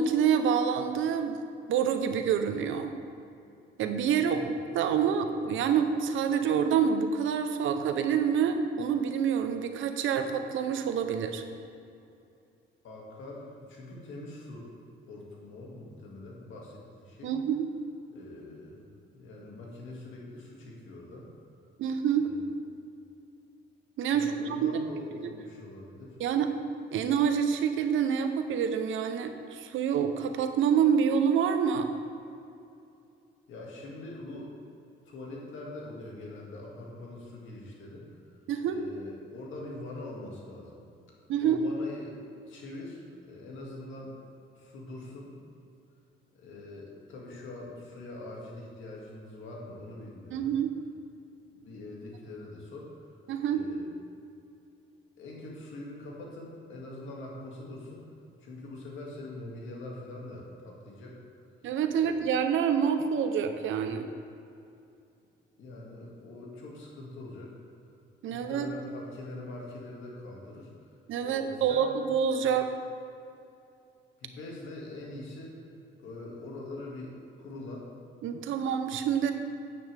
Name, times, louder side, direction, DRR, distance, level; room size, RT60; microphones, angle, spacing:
voice 1, 0.0-1.3 1.7-2.9 3.8-4.4 4.7-11.4 17.2-17.7 21.8-22.3 24.0-24.8 25.2-25.3 26.2-26.5 26.9-31.9 38.5-38.8 41.3-41.6 50.3-50.7 53.3-53.6 61.6-64.1 68.2-68.7 71.1-72.7 78.2-79.3, right 7 dB, 80° right, 7 dB, 0.8 m, -27 dB
voice 2, 4.2-4.5 12.8-14.7 15.1-17.4 18.1-18.8 19.1-21.3 22.2-22.5 24.1-26.2 33.5-34.5 35.1-38.1 38.6-40.8 41.1-42.1 42.5-44.1 44.5-45.4 46.3-50.5 51.6-53.0 53.5-53.9 55.2-58.0 58.4-61.2 61.9-62.3 65.6-67.6 68.3-70.7 71.2-71.9 72.4-72.5 74.2-75.5 76.0-77.9, left 2 dB, 80° left, -3 dB, 2.2 m, -43 dB
9.5 x 8.6 x 3.4 m, 2.6 s
cardioid pair, 90°, 20 cm